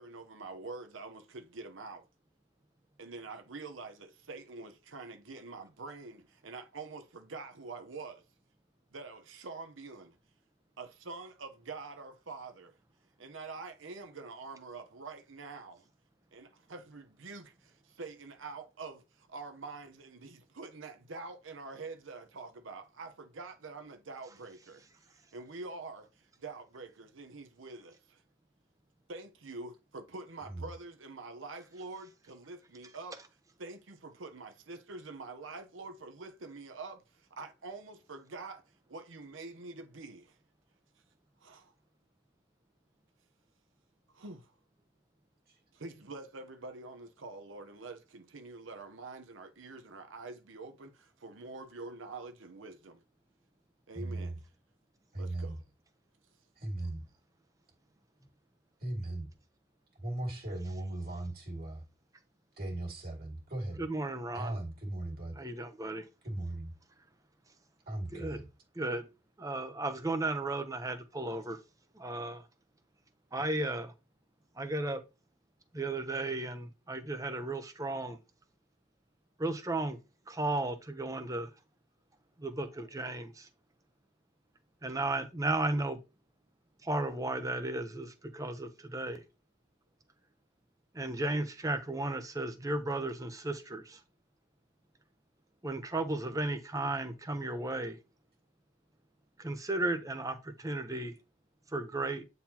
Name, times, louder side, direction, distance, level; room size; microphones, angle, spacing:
voice 1, 0.0-2.0 3.0-8.2 8.9-10.2 10.8-12.7 13.2-15.9 16.3-24.9 25.3-28.2 29.1-33.2 33.6-38.6 38.9-40.4 41.4-41.7 44.1-44.5 45.7-53.0 53.9-54.3 55.2-55.6, right 3 dB, 90° right, 0.9 m, -46 dB
voice 2, 53.9-54.4 55.1-55.6 56.6-57.0 58.2-58.3 58.8-59.3 59.9-61.8 62.6-63.8 64.3-65.4 66.2-66.7 67.9-68.5, right 1 dB, 50° right, 2.2 m, -38 dB
voice 3, 63.8-64.5 65.4-66.0 68.1-68.4 68.8-69.0 69.4-71.6 71.9-72.5 73.3-73.9 74.6-75.0 75.7-78.2 79.4-80.0 80.3-81.5 82.4-83.5 84.8-86.0 86.8-89.2 90.9-94.0 95.6-98.0 99.4-101.1 101.7-102.3, right 2 dB, 15° right, 0.7 m, -34 dB
8.7 x 3.9 x 2.9 m
head